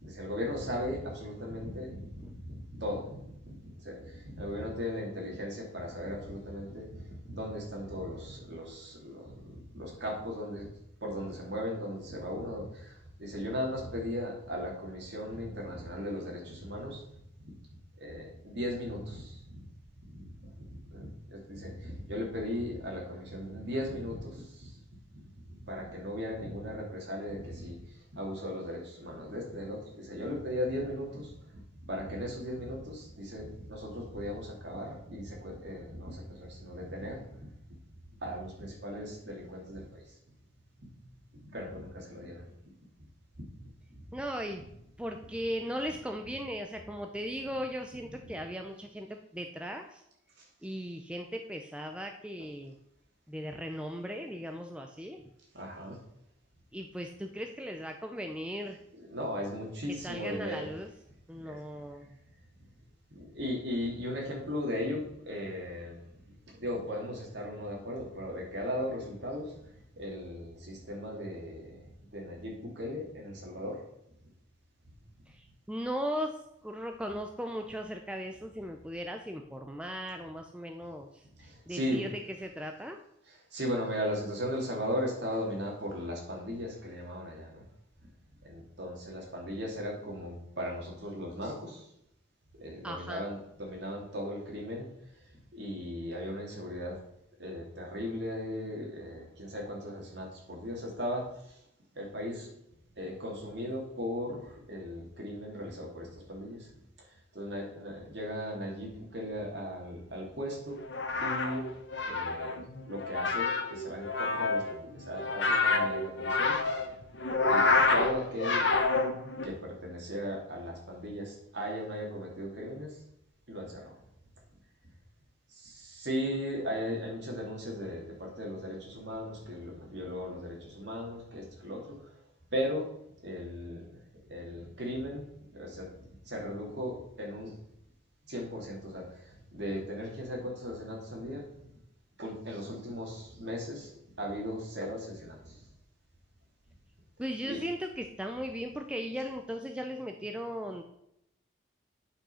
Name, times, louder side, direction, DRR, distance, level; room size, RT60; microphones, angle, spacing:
voice 1, 0.0-3.2 3.4-10.7 11.0-12.7 13.2-17.0 18.0-19.3 20.1-20.5 20.9-24.7 25.1-25.2 25.7-27.8 28.1-31.3 31.9-37.2 38.2-39.8 41.4-42.4 55.5-56.0 59.0-60.7 63.1-66.0 66.6-69.5 70.0-71.8 72.1-73.8 81.7-82.0 83.5-87.5 88.5-91.8 92.6-94.9 95.5-97.0 97.4-101.2 102.0-102.5 103.0-104.4 104.7-106.6 107.3-110.8 111.2-111.6 112.1-112.6 112.9-116.6 117.5-118.6 119.4-122.9 123.5-123.7 125.6-131.9 132.5-132.8 133.2-133.8 134.3-135.2 135.5-135.9 136.3-137.5 138.3-139.1 139.5-141.4 142.2-143.9 144.2-145.5 147.4-147.6, equal, 55° right, -1 dB, 2.8 m, -37 dB
voice 2, 44.1-44.7 45.0-50.0 50.6-52.7 53.3-55.3 56.7-58.8 59.9-60.9 61.3-62.2 75.3-76.3 76.6-81.2 81.7-82.1 82.4-83.0 92.8-93.2 147.2-150.8, equal, 5° right, 4 dB, 0.5 m, -37 dB
sound 1, 110.8-119.5, left 3 dB, 55° left, 1.2 m, -28 dB
9.0 x 5.6 x 5.6 m, 0.77 s
head